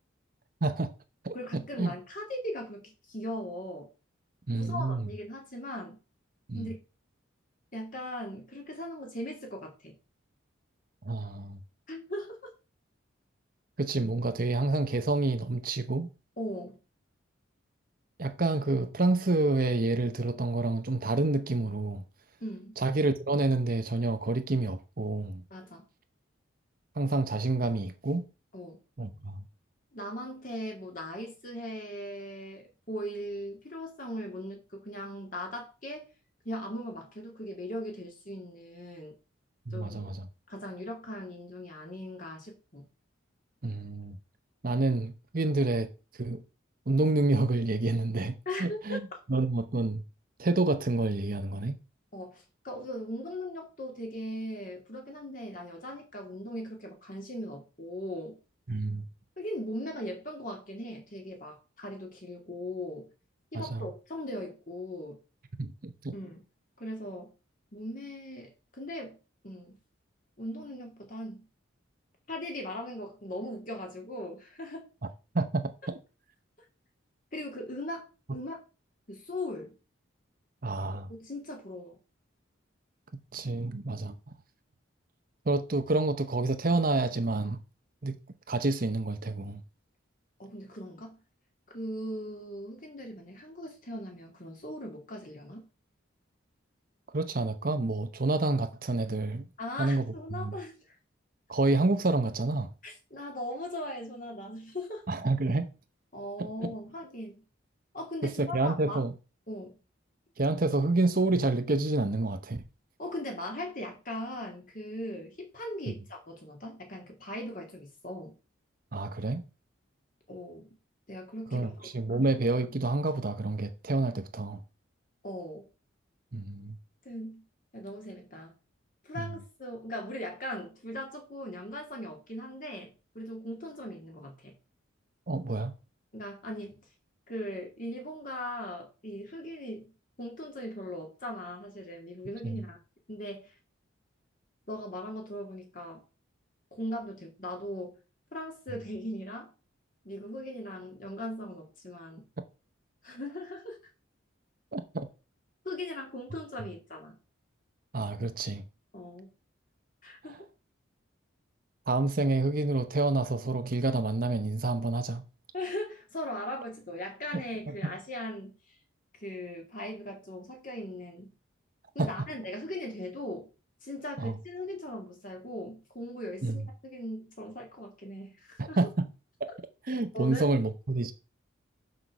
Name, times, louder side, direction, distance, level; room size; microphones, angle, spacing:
voice 1, 0.6-0.9 1.2-1.9 4.5-5.1 6.5-6.7 11.0-11.6 13.8-16.1 18.2-22.0 22.8-25.4 27.0-28.2 29.0-29.4 39.7-40.3 43.6-44.2 44.6-45.9 46.2-46.4 46.9-50.0 50.4-51.8 58.7-59.0 63.5-63.9 65.6-66.1 75.3-76.0 80.6-81.1 83.3-84.2 85.5-87.6 88.0-88.2 88.5-89.6 97.1-99.4 99.8-100.6 101.5-102.7 105.1-105.7 108.2-109.1 110.4-112.6 115.9-116.0 118.9-119.4 121.5-124.6 126.3-126.8 129.2-129.3 135.3-135.7 142.4-142.6 154.7-155.1 157.9-158.6 161.9-165.2 167.3-167.4 167.8-167.9 172.0-172.1 174.2-174.4 176.4-176.6 178.6-179.1 179.9-181.1, right 2 dB, 45° right, 0.8 m, -28 dB
voice 2, 1.3-3.9 4.5-6.0 6.5-6.8 7.7-9.9 11.9-12.4 16.4-16.8 22.4-22.8 25.5-25.8 28.5-28.8 29.9-36.1 36.4-39.2 39.7-40.1 40.5-42.8 48.5-49.2 52.1-58.4 59.4-63.1 63.5-65.2 66.1-66.4 66.8-67.3 67.7-69.2 69.4-69.8 70.4-71.5 72.3-74.9 77.3-78.6 79.1-79.8 81.1-82.0 90.4-91.2 91.7-95.7 99.6-100.9 102.8-105.0 106.1-107.4 107.9-109.0 109.5-109.8 113.0-118.3 120.3-120.7 121.1-122.2 125.2-125.7 127.0-127.4 127.7-128.5 129.0-134.5 136.1-136.8 137.3-139.9 140.2-142.8 143.1-143.5 144.7-146.0 146.7-148.0 148.3-149.5 150.0-152.2 153.0-153.8 155.6-157.2 158.9-159.3 160.0-160.5 165.5-168.8 169.2-171.3 171.9-173.5 173.8-178.8 180.1-180.5, left 1 dB, 40° left, 2.5 m, -39 dB
6.6 x 6.1 x 5.4 m
head